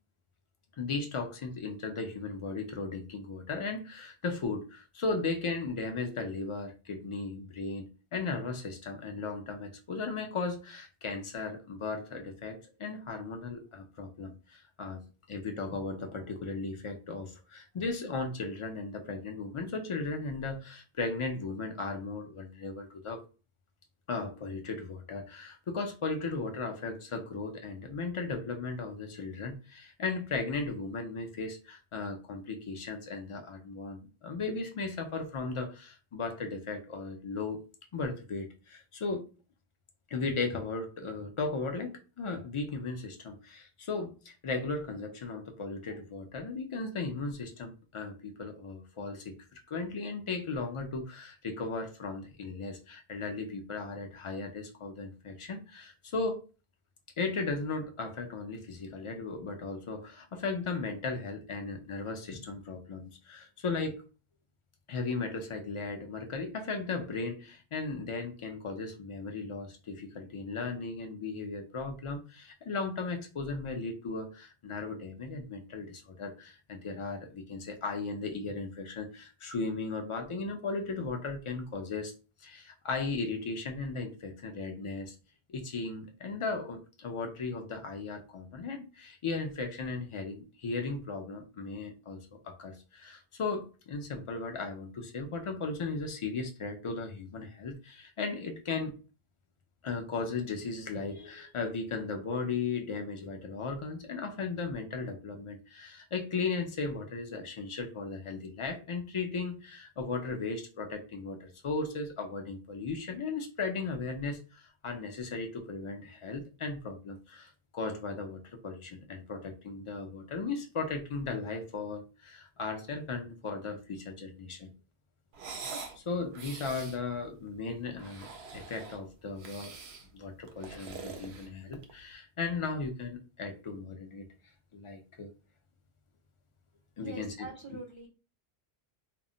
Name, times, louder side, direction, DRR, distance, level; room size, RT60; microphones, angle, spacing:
voice 1, 0.8-23.2 24.1-37.6 37.9-39.3 40.1-56.4 57.2-63.9 64.9-82.1 82.4-85.2 85.5-98.9 99.8-124.7 125.7-129.7 130.1-134.3 134.7-135.3 137.0-137.8, left 4 dB, 55° left, 5 dB, 0.3 m, -36 dB
sound 1, 125.3-126.0 126.3-127.0 127.9-129.0 129.4-130.1 130.5-132.0, right 4 dB, 80° right, 0.8 m, -44 dB
voice 2, 137.0-138.1, right 3 dB, 40° right, 0 dB, 0.4 m, -44 dB
2.1 x 2.0 x 3.7 m, 0.32 s
omnidirectional pair, 1.1 m